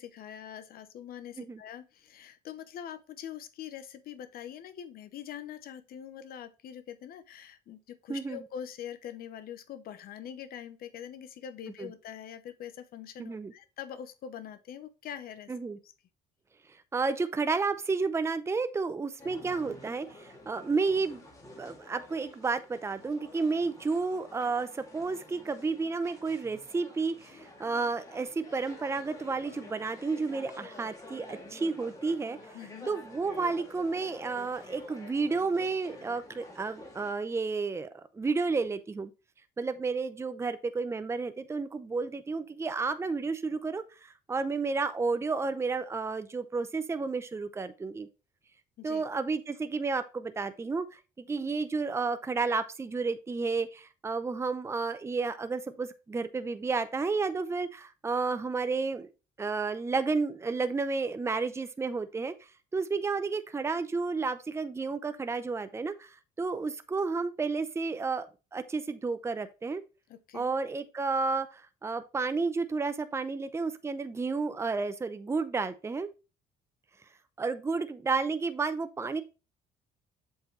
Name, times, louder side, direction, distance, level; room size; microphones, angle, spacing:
voice 1, 0.0-15.5 15.8-15.9 32.5-32.9 48.8-49.0 70.1-70.5, left 9 dB, 60° left, 0.8 m, -44 dB
voice 2, 8.1-8.4 11.8-11.9 13.2-13.5 15.5-15.8 16.9-21.2 21.6-32.4 32.9-37.9 38.1-39.1 39.6-48.1 48.8-59.1 59.4-62.3 62.7-68.3 68.5-69.8 70.3-76.1 77.4-79.2, right 4 dB, 15° right, 0.6 m, -31 dB
sound 1, 19.2-37.1, left 1 dB, 20° left, 2.5 m, -49 dB
7.7 x 4.6 x 3.1 m
cardioid pair, 110°, 17 cm